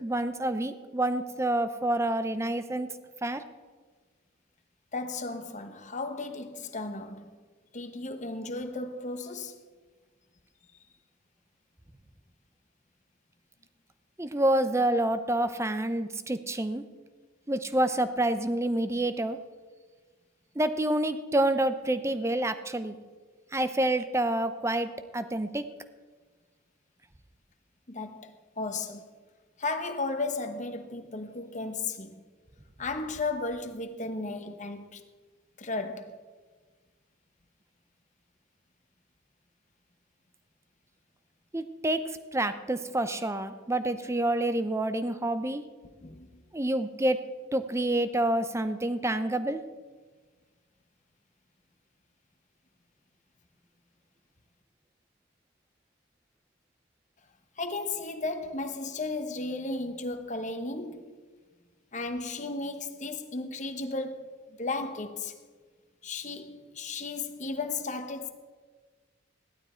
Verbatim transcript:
once a week, once uh, for a Renaissance fair. That sounds fun. How did it turn out? Did you enjoy the process? It was a lot of hand stitching, which was surprisingly mediator. The tunic turned out pretty well actually. I felt uh, quite authentic. That awesome. Have you always admired people who can sew? I'm troubled with the nail and thread. It takes practice for sure, but it's really rewarding hobby. You get to create uh, something tangible. I can see that my sister is really into a cleaning and she makes these incredible blankets. She she's even started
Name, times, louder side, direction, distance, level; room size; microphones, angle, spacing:
voice 1, 0.0-2.9 3.2-3.4 14.2-16.9 17.5-19.4 20.6-22.9 23.5-25.6 41.5-45.6 46.5-47.2 47.5-49.6, right 1 dB, 15° right, 0.6 m, -28 dB
voice 2, 4.9-7.3 7.7-9.6 27.9-29.1 29.6-32.2 32.8-35.0 35.6-36.2 46.0-46.4 57.6-61.1 61.9-65.4 66.0-68.3, left 3 dB, 35° left, 1.0 m, -35 dB
15.5 x 12.0 x 4.4 m
head